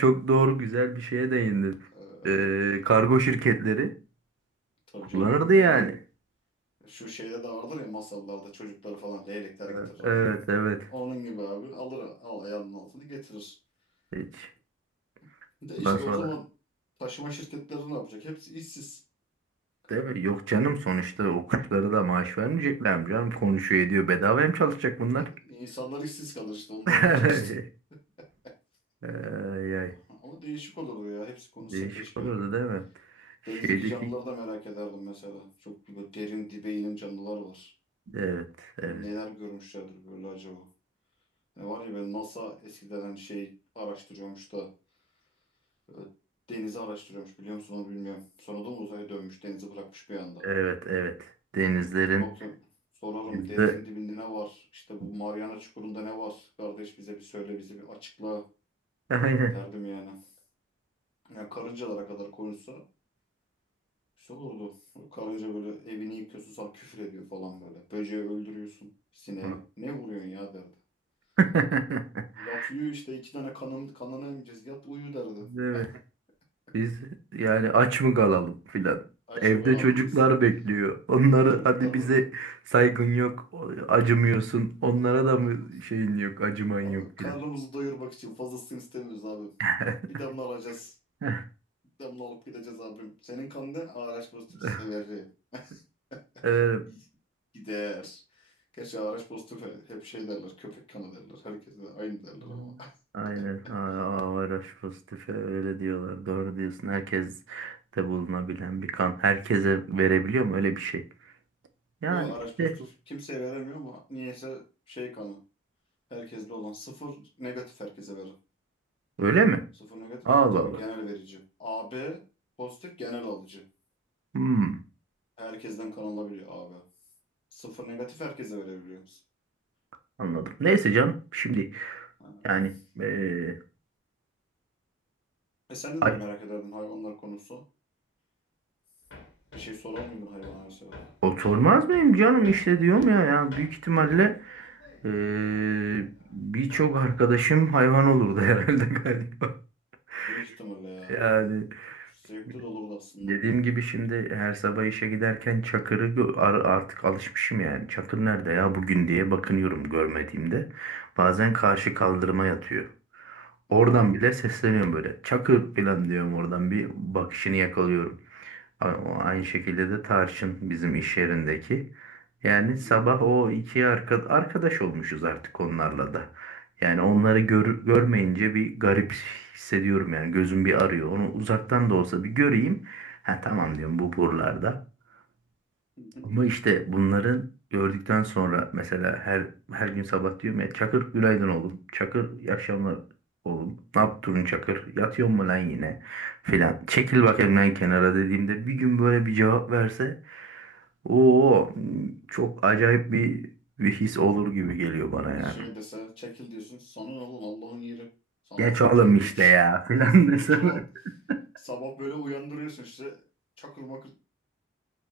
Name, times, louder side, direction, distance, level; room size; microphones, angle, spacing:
voice 1, 0.0-1.8 2.2-3.9 5.1-5.9 9.7-10.9 14.1-14.5 15.8-16.3 19.9-25.2 26.9-27.6 29.0-29.9 31.7-32.8 33.7-33.9 38.1-38.4 38.8-39.0 50.4-51.1 51.5-52.2 53.3-53.7 59.1-59.5 69.4-69.5 71.4-72.7 75.5-75.9 76.7-77.0 77.3-79.0 79.4-87.3 89.6-90.0 91.2-91.4 94.6-94.8 96.4-96.8 102.6-102.7 103.1-104.9 105.3-111.0 112.0-112.3 112.6-112.7 119.2-119.6 120.3-120.8 124.3-124.8 130.2-132.1 132.4-133.5 136.0-136.1 141.2-144.7 145.0-149.5 150.1-150.4 151.1-152.1 153.2-162.9 163.2-172.2 172.4-184.8 186.2-187.5 187.7-193.0 193.5-200.7 201.0-203.4 203.8-205.6 208.6-210.7 211.3-211.4, right 5 dB, 75° right, 0.4 m, -24 dB
voice 2, 1.9-2.3 4.9-5.9 6.8-10.2 10.9-13.5 15.6-16.4 17.0-19.0 25.4-27.4 29.9-32.3 33.5-37.7 38.8-40.6 41.6-43.5 43.7-44.7 45.9-46.1 46.5-50.5 51.6-51.9 52.2-52.5 53.0-58.4 59.5-60.2 61.3-62.8 64.2-68.9 69.1-70.7 72.4-75.5 75.7-75.9 79.3-80.1 81.3-82.0 85.0-85.1 86.8-89.5 90.1-90.9 92.0-95.8 96.9-97.0 97.5-102.9 103.9-104.0 112.1-112.7 113.1-115.4 116.1-118.3 119.9-120.2 120.5-122.2 122.6-123.6 125.4-126.8 127.5-129.2 132.2-132.5 135.7-137.6 139.5-141.0 150.3-151.2 152.1-153.4 163.7-164.1 172.8-173.1 186.0-186.3 205.4-208.1 208.5-209.5 210.4-210.8 211.6-213.2 213.6-214.2, equal, 30° left, 0.7 m, -39 dB
Hammer, 139.1-146.4 146.7-148.5, left 2 dB, 75° left, 0.7 m, -47 dB
2.4 x 2.1 x 2.8 m
head